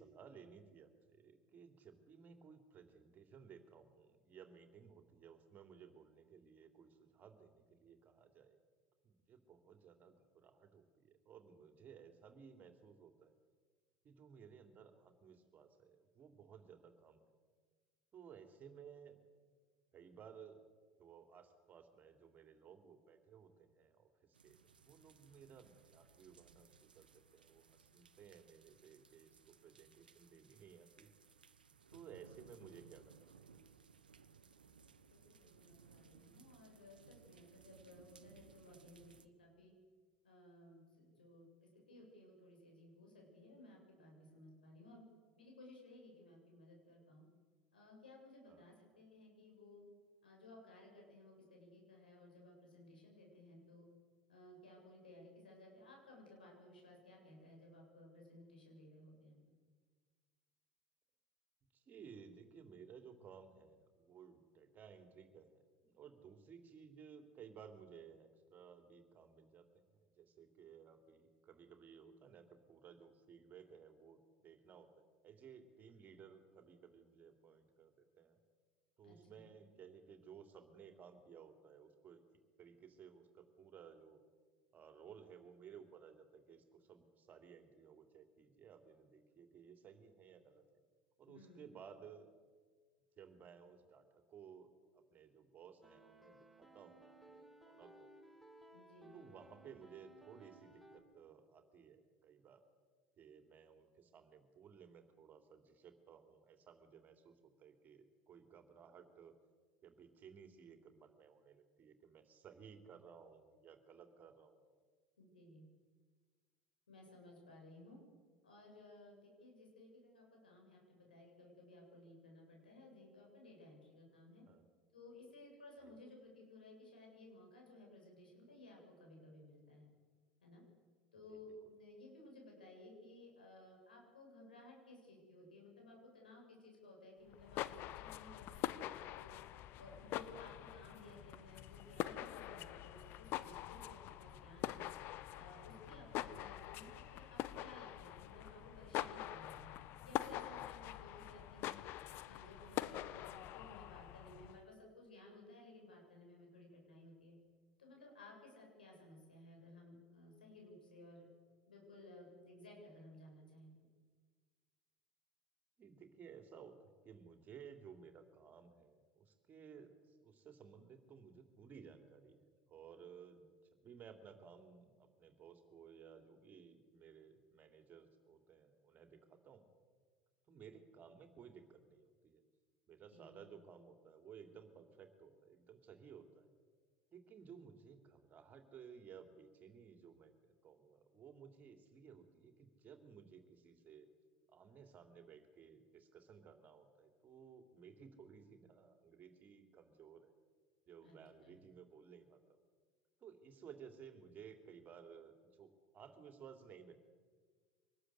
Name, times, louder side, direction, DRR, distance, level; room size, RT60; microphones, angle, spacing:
voice 1, 0.0-8.6 9.0-13.3 14.0-17.2 18.1-19.2 19.9-20.6 21.0-31.1 31.9-33.5 48.5-48.7 61.7-78.4 79.0-82.2 82.6-84.2 84.7-90.6 91.2-92.3 93.2-98.1 99.1-102.6 103.2-109.4 109.8-114.6 124.5-124.6 125.8-126.0 131.3-131.6 146.3-146.5 165.8-179.6 180.5-182.4 182.9-186.5 187.1-190.3 190.6-194.1 194.5-200.4 200.9-202.4 203.2-206.9, right 7 dB, 35° right, 7 dB, 3.2 m, -58 dB
sound 1, 24.3-39.3, right 6 dB, 80° right, 1.0 m, -64 dB
voice 2, 35.1-39.7 40.2-45.0 45.4-47.2 47.7-49.9 50.2-53.9 54.3-59.4 79.0-79.5 91.3-91.7 98.7-99.2 115.2-115.7 116.9-118.0 118.4-124.4 124.9-129.9 130.4-130.6 131.1-139.3 139.7-144.9 145.3-149.7 150.0-151.8 152.2-157.4 157.8-161.3 161.7-163.7 183.1-183.5 201.0-201.2 201.4-201.6, left 2 dB, 80° left, 0 dB, 7.5 m, -58 dB
sound 2, 95.8-101.0, right 1 dB, ahead, 3.6 m, -61 dB
sound 3, 137.3-154.6, left 14 dB, 50° left, 0.9 m, -45 dB
25.5 x 20.0 x 8.2 m, 1.5 s
figure-of-eight pair, 70°, 5 cm